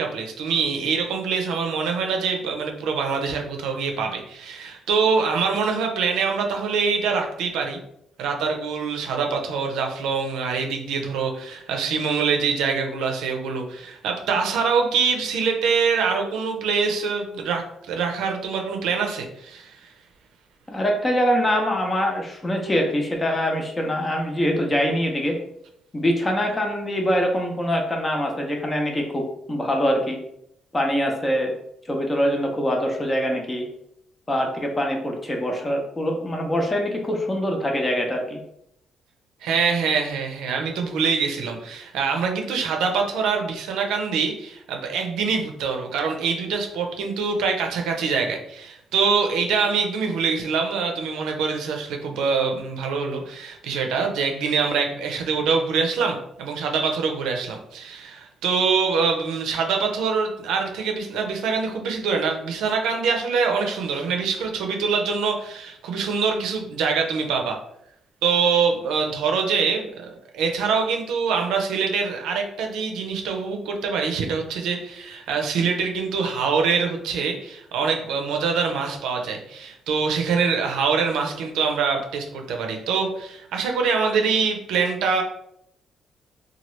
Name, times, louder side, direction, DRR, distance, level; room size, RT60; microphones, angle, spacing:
voice 1, 0.0-7.8 8.2-19.9 39.4-67.6 68.2-85.2, right 5 dB, 90° right, 3 dB, 0.5 m, -24 dB
voice 2, 20.7-25.4 25.9-30.2 30.7-31.5 31.9-33.7 34.3-38.4, equal, 20° left, 2 dB, 0.7 m, -24 dB
2.9 x 2.3 x 3.0 m, 0.75 s
cardioid pair, 90°, 0 cm